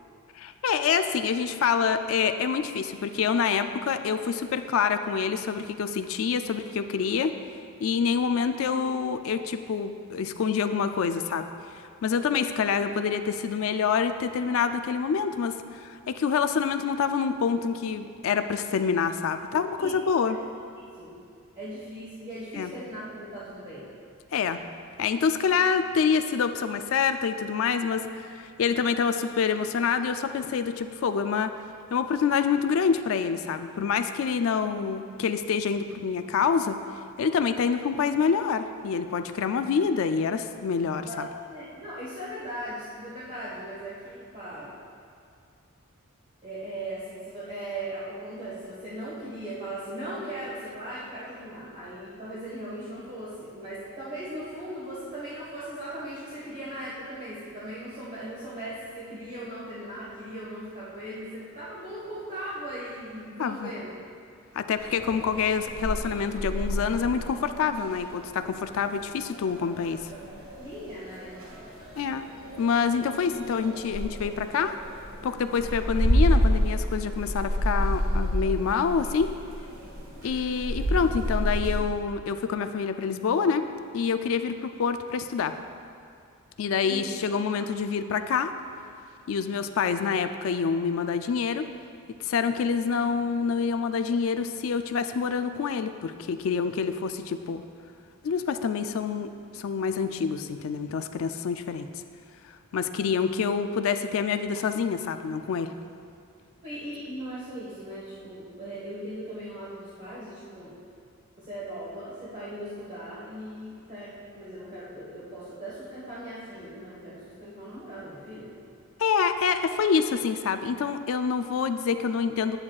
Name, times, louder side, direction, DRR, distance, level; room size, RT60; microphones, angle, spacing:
voice 1, 0.4-7.3 7.8-20.4 22.5-22.7 24.3-24.7 25.0-31.5 31.9-36.8 37.2-41.3 63.4-63.7 64.5-70.1 72.0-72.3 72.6-74.8 75.2-79.3 80.2-83.6 83.9-85.5 86.6-88.5 89.3-91.7 92.2-97.6 98.2-101.9 102.5-105.7 119.0-122.6, left 6 dB, 70° left, 9 dB, 0.3 m, -27 dB
voice 2, 21.6-23.9 41.0-44.7 46.4-63.9 70.6-71.4 73.0-73.1 86.8-87.0 106.6-110.8 111.4-118.5, right 1 dB, 40° right, -10 dB, 1.4 m, -38 dB
sound 1, 64.8-81.8, equal, 65° right, 1.7 m, -29 dB
8.8 x 8.5 x 2.3 m, 2.4 s
head